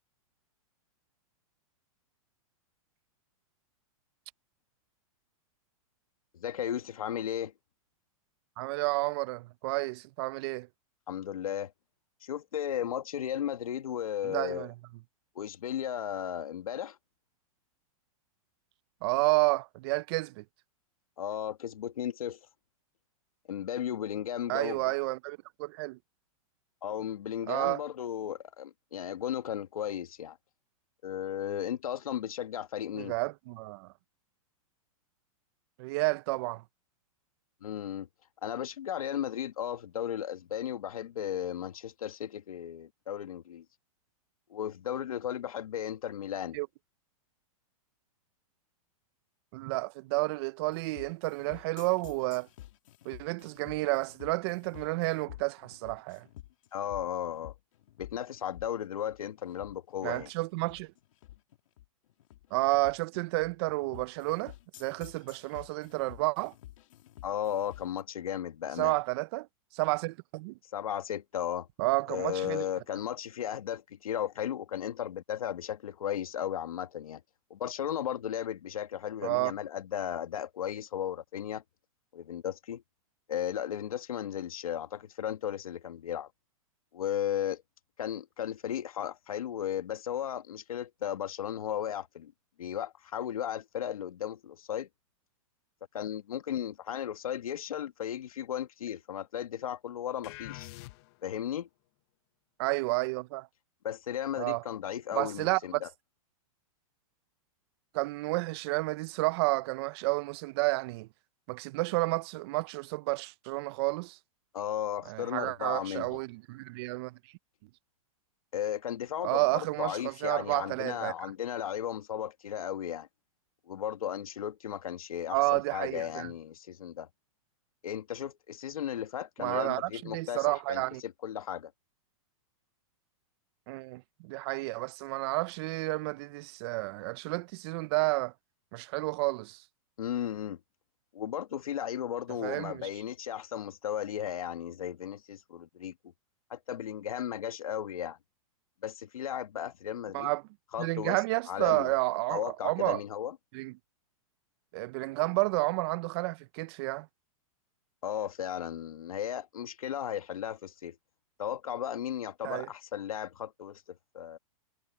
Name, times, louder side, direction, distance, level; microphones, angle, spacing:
voice 1, 6.3-7.5 11.1-11.7 12.2-14.7 15.4-17.0 21.2-22.4 23.5-24.8 26.8-30.4 31.0-33.1 37.6-38.1 38.4-43.7 44.5-46.6 56.7-57.5 58.0-60.3 67.2-69.0 70.7-71.7 72.1-77.2 77.5-81.6 82.1-82.8 83.3-86.3 86.9-87.6 88.0-92.3 92.6-94.9 95.9-100.7 101.2-101.7 103.8-105.9 114.5-116.2 118.5-123.1 123.7-127.1 127.8-131.7 140.0-140.6 141.1-145.9 146.5-148.2 148.8-150.3 150.7-151.2 151.5-151.9 152.3-153.4 158.0-161.0 161.4-164.4, left 10 dB, 80° left, 1.9 m, -35 dB
voice 2, 8.6-10.7 14.2-14.7 19.0-20.4 24.5-26.0 27.5-27.8 32.9-33.9 35.8-36.6 46.5-46.7 49.5-52.5 53.0-56.3 60.0-60.9 62.5-64.5 64.8-66.5 68.8-69.5 69.7-70.6 71.8-72.6 79.2-79.5 102.6-103.5 104.4-104.6 105.1-105.8 107.9-111.1 111.5-114.2 115.1-117.2 119.2-121.1 125.3-126.3 129.4-131.0 133.7-138.3 138.7-139.6 142.4-142.9 150.1-150.4 150.8-153.0 153.5-153.7 154.7-157.1 162.4-162.7, right 23 dB, 45° right, 0.7 m, -31 dB
sound 1, 50.7-68.0, left 14 dB, 65° left, 2.6 m, -51 dB
sound 2, 100.2-101.4, left 22 dB, 45° left, 0.9 m, -45 dB
hypercardioid pair, 130°, 18 cm